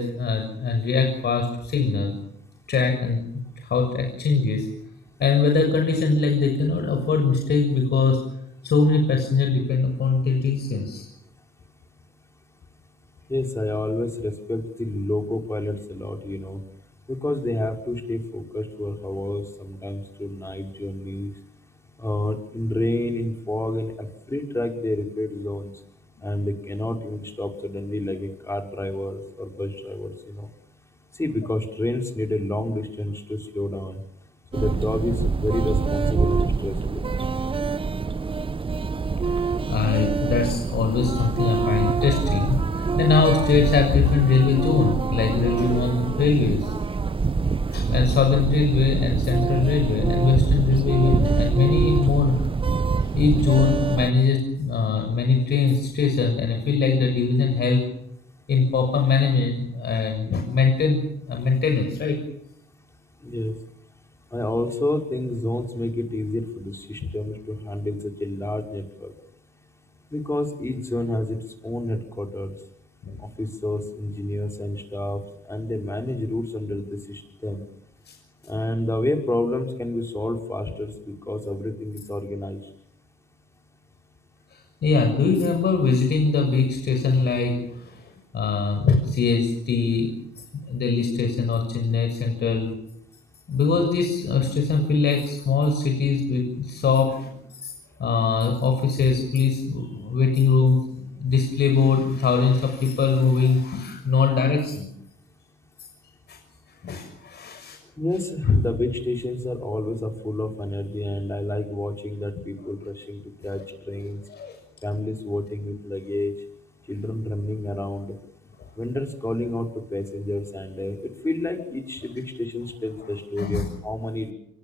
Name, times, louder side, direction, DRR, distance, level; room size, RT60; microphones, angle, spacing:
voice 1, 0.0-2.2 2.7-4.7 5.2-8.2 8.6-11.1 39.3-46.7 47.7-52.4 53.0-57.8 58.5-62.2 73.0-73.2 78.1-78.2 84.5-88.1 88.3-90.1 90.6-92.7 93.5-97.3 97.6-97.7 98.0-104.9 106.3-106.4 106.8-107.8 108.4-108.6 114.3-114.5 123.4-123.6, left 4 dB, 55° left, 4 dB, 6.8 m, -22 dB
voice 2, 13.3-16.6 17.1-21.3 22.0-25.7 26.2-30.5 31.2-34.0 34.5-37.0 63.2-63.5 64.3-69.1 70.1-71.4 71.6-72.5 73.4-75.2 75.5-77.6 78.5-82.6 108.0-113.6 113.8-114.2 114.8-116.3 116.9-118.1 118.8-124.3, left 1 dB, 15° left, 4 dB, 5.9 m, -29 dB
sound 1, 34.5-54.1, right 4 dB, 25° right, 1.1 m, -25 dB
27.0 x 24.0 x 7.5 m, 0.74 s
cardioid pair, 90°, 20 cm